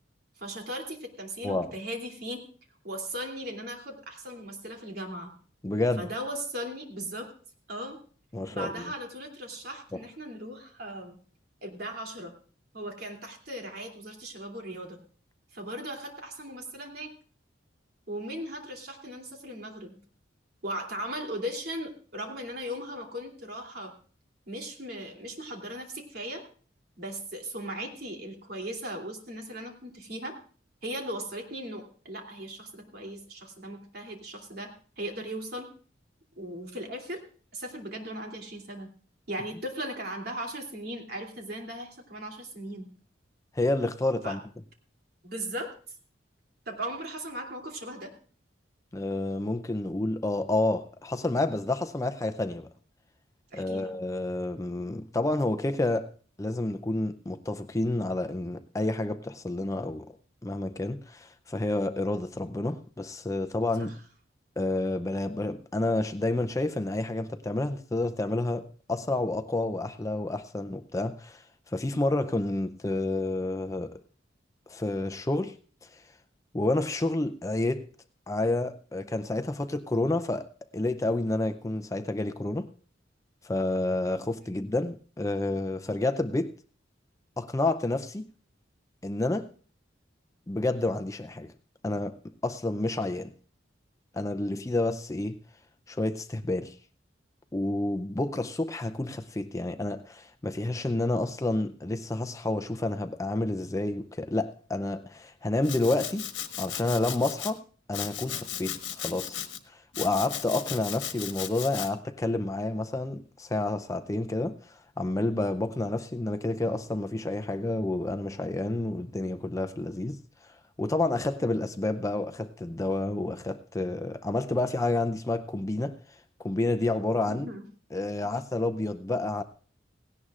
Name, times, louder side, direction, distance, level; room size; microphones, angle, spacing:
voice 1, 0.4-2.4 2.8-5.3 6.0-7.3 7.7-8.0 8.5-11.2 11.6-12.3 12.7-15.0 15.5-17.1 18.1-20.0 20.6-23.9 24.5-26.4 27.0-30.4 30.8-35.7 36.4-37.2 37.5-38.9 39.3-42.9 44.2-44.4 45.2-45.7 46.7-48.1 53.5-53.9 63.8-64.0 84.4-84.7 127.3-127.6 128.2-128.3, right 1 dB, 55° right, 2.9 m, -38 dB
voice 2, 5.6-6.1 8.3-8.7 43.5-44.4 48.9-52.7 53.5-56.1 56.4-60.1 60.4-63.9 64.6-71.4 71.7-74.0 74.7-75.5 75.8-76.0 76.5-77.9 78.3-82.7 83.4-86.5 87.4-88.2 89.0-89.5 90.5-91.5 91.8-92.2 92.4-93.3 94.1-95.4 95.9-96.8 97.5-106.3 106.6-107.6 107.9-120.2 120.8-126.0 126.4-127.5 127.9-129.4, left 2 dB, 15° left, 0.5 m, -29 dB
Domestic sounds home sounds, 105.6-107.5 107.9-109.6 109.9-111.9, left 10 dB, 70° left, 1.4 m, -36 dB
17.5 x 17.5 x 2.4 m
head